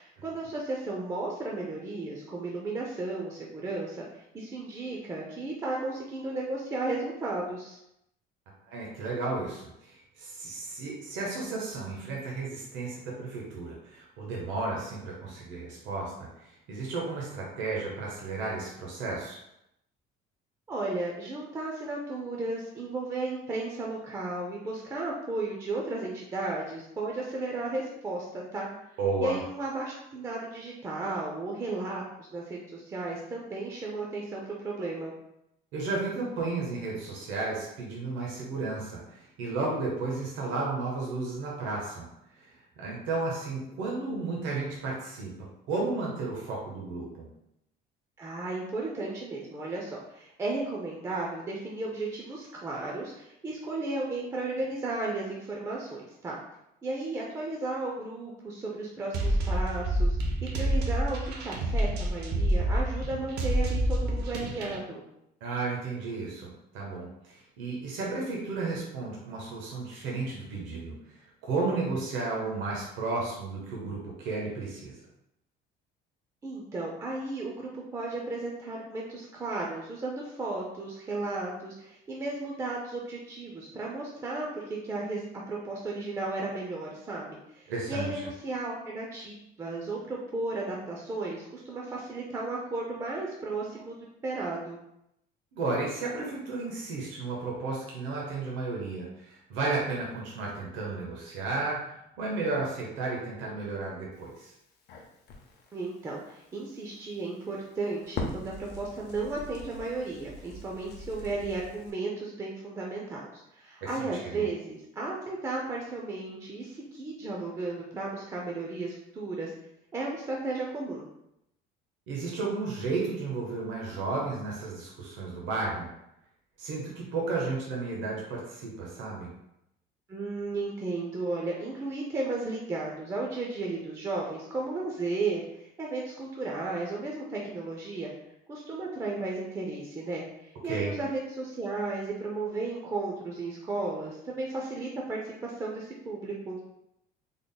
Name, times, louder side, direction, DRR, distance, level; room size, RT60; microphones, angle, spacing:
voice 1, 0.0-7.8 20.7-28.7 29.2-35.1 48.2-56.4 56.8-60.2 60.4-65.0 76.4-85.2 85.5-94.0 94.2-94.8 105.7-119.5 119.9-121.1 130.1-138.1 138.5-146.6, right 2 dB, 15° right, -2 dB, 0.4 m, -34 dB
voice 2, 8.7-19.4 29.0-29.4 35.7-42.1 42.3-47.3 65.4-70.9 71.4-75.0 87.7-88.1 95.6-104.5 113.8-114.5 122.1-125.9 126.6-129.3 140.6-140.9, right 3 dB, 80° right, -3 dB, 0.9 m, -33 dB
sound 1, 59.1-64.8, right 1 dB, 60° right, 0.6 m, -28 dB
Crackle, 104.1-111.9, left 2 dB, 60° left, 0.7 m, -43 dB
3.6 x 2.1 x 3.7 m, 0.81 s
cardioid pair, 165°, 19 cm